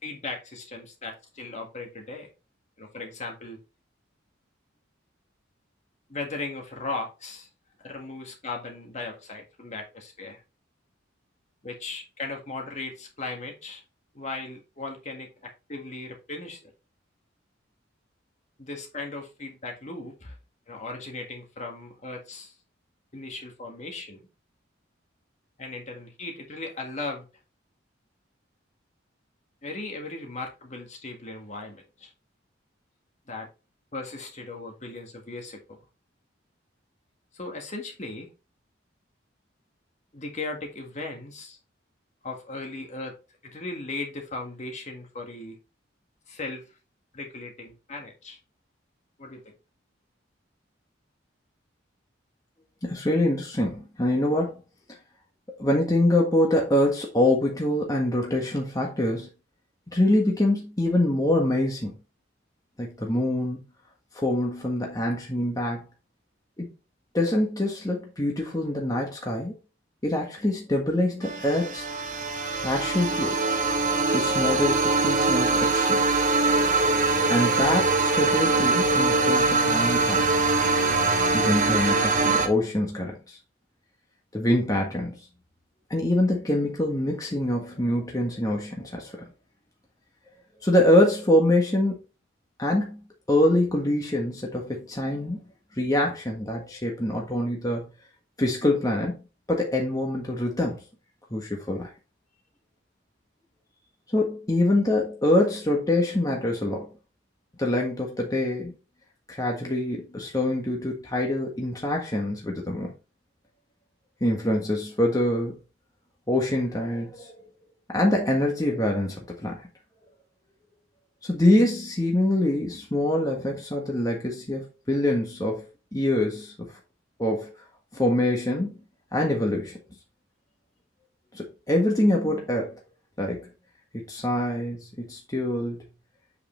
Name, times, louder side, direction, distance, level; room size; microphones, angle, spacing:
voice 1, 0.0-2.3 2.8-3.6 6.1-7.5 7.8-10.4 11.6-13.8 14.1-16.7 18.6-20.3 20.7-22.5 23.1-24.3 25.6-27.3 29.6-32.1 33.3-33.5 33.9-35.8 37.3-38.3 40.1-41.6 42.2-43.2 43.4-45.6 46.3-46.6 47.1-48.4 49.2-49.5, left 3 dB, 35° left, 1.8 m, -37 dB
voice 2, 52.8-54.6 55.6-59.3 59.9-61.9 62.8-63.6 64.1-65.8 66.6-66.7 67.1-69.5 70.0-71.9 72.6-73.4 74.1-76.0 77.3-80.3 81.3-83.4 84.3-85.2 85.9-89.3 90.6-92.0 92.6-93.0 93.3-95.4 95.8-97.9 98.4-99.2 99.5-100.8 101.3-101.9 104.1-106.9 107.6-108.7 109.3-112.9 114.2-115.6 116.3-117.3 117.9-119.7 121.2-126.7 127.2-127.5 127.9-128.8 129.1-129.8 131.3-132.7 133.2-133.5 134.1-135.8, left 1 dB, 20° left, 1.5 m, -25 dB
sound 1, 71.2-82.5, right 3 dB, 40° right, 1.4 m, -23 dB
8.0 x 5.7 x 3.2 m
head